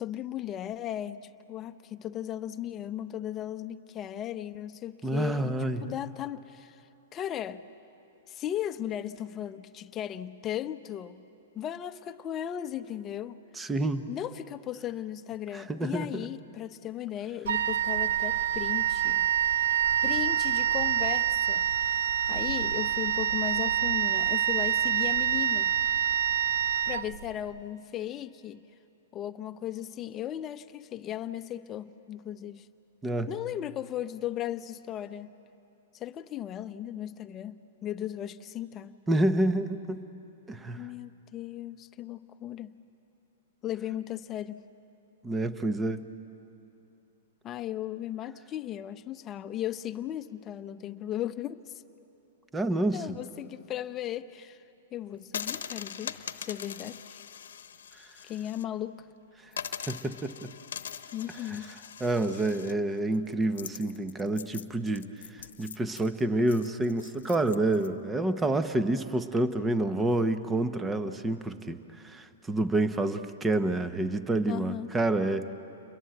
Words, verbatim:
sobre mulher, tipo, ah, porque todas elas me amam, todas elas me querem, não sei o quê. E, Ai, tipo, dá, tá. Cara, se as mulheres estão falando que te querem tanto, vai lá ficar com elas, entendeu? sim. Não ficar postando no Instagram. E aí, pra tu ter uma ideia, ele postava até print. Print de conversa. Aí eu fui um pouco mais a fundo, né? Eu fui lá e segui a menina pra ver se era algum fake ou alguma coisa assim. Eu ainda acho que é fake. E ela me aceitou, inclusive. Não É. lembro qual foi o desdobrar dessa história. Será que eu tenho ela ainda no Instagram? Meu Deus, eu acho que sim, tá. Meu Deus, que loucura. Levei muito a sério. Né, pois é. Ah, eu me mato de rir, eu acho um sarro. E eu sigo mesmo, tá? Não tem problema com isso. Ah, não, Eu vou sim. seguir pra ver. Eu vou seguir, quero ver se é verdade. Quem é a maluca? Uhum. Ah, mas é, é, é incrível, assim, tem cada tipo de, de pessoa que é meio sem noção. Claro, né? Ela tá lá feliz postando também, não vou ir contra ela, assim, porque tudo bem, faz o que quer, né? A rede tá ali, mas, Aham. cara, é.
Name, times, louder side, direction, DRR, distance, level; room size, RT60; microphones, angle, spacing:
voice 1, 0.0-5.5 5.8-7.6 8.3-11.3 11.5-13.4 14.1-19.3 20.0-25.7 26.9-28.6 29.1-32.7 33.3-35.3 35.9-39.0 40.7-42.7 43.6-44.6 47.4-51.7 52.9-54.6 54.9-57.2 58.2-59.0 61.1-61.7 74.5-74.9, left 11 dB, 30° left, 10 dB, 0.8 m, -36 dB
voice 2, 5.0-5.8 13.5-14.1 15.5-16.3 33.0-33.3 39.1-40.1 40.5-40.9 45.2-46.0 52.5-53.0 58.0-58.1 59.9-60.5 61.5-61.6 62.0-65.1 65.3-71.8 72.0-75.5, right 2 dB, 10° right, 10 dB, 1.1 m, -28 dB
Wind instrument woodwind instrument, 17.4-27.5, right 10 dB, 70° right, 0.5 m, -27 dB
sound 1, 55.2-58.6 59.0-59.1 59.5-67.9, left 8 dB, 80° left, 1.0 m, -41 dB
29.5 x 22.0 x 8.0 m, 2.9 s
hypercardioid pair, 125°, 0 cm